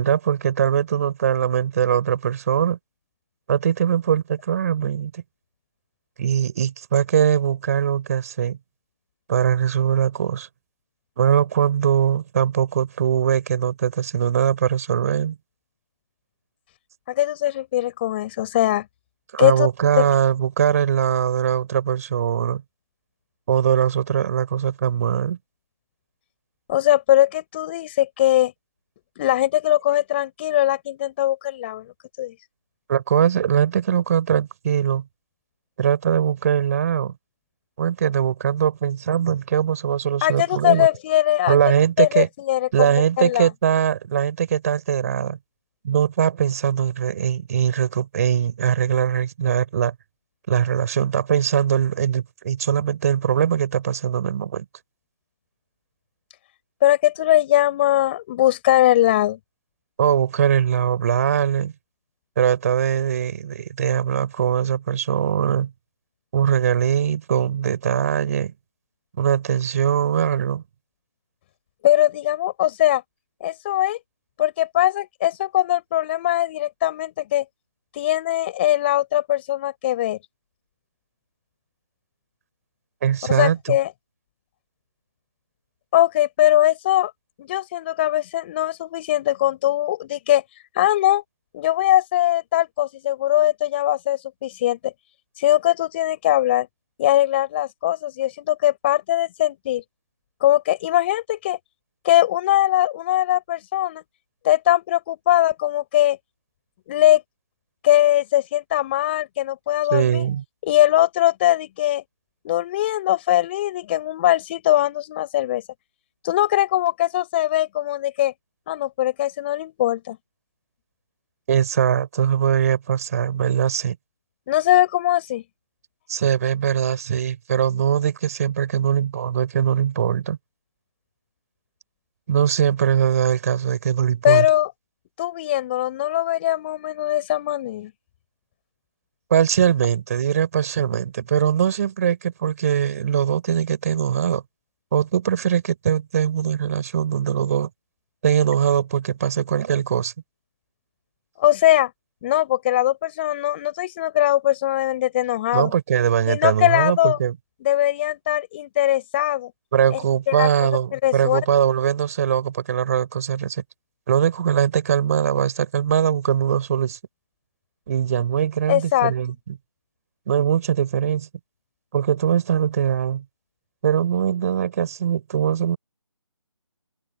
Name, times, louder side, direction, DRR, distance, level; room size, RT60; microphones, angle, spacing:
voice 1, 0.0-2.8 3.5-5.2 6.2-8.6 9.3-10.5 11.2-15.4 19.3-22.6 23.5-25.4 32.9-35.0 35.8-37.1 37.8-40.9 41.5-42.3 42.7-45.4 45.8-50.0 50.5-54.7 60.0-61.7 62.4-65.7 66.3-68.5 69.2-70.6 83.0-83.8 109.9-110.4 121.5-124.0 126.1-130.4 132.3-134.5 139.3-144.4 144.9-147.7 148.2-150.1 155.5-157.4 159.7-163.6 164.1-167.0 167.9-169.3 170.3-171.3 171.9-173.2 173.8-175.8, right 9 dB, 30° right, 5.6 m, -21 dB
voice 2, 17.1-18.8 19.4-19.7 20.0-20.1 26.7-28.5 29.2-31.8 32.2-32.3 40.2-41.6 42.0-43.5 56.8-59.4 71.8-73.0 73.4-74.0 74.4-77.4 77.9-80.2 83.3-83.9 85.9-87.1 87.4-90.4 90.7-91.2 91.5-94.9 95.4-96.7 97.0-99.8 100.4-101.6 102.0-104.0 104.4-106.2 106.9-107.2 107.8-110.2 110.6-112.0 112.4-115.6 116.2-118.3 118.7-120.2 124.5-125.4 134.2-134.7 135.2-137.9 151.4-151.9 152.2-155.7 156.3-157.2 157.6-159.5 159.9-160.0 160.3-160.5 160.9-161.4 168.7-169.1, left 13 dB, 20° left, 4.7 m, -20 dB
open air
figure-of-eight pair, 160°, 16 cm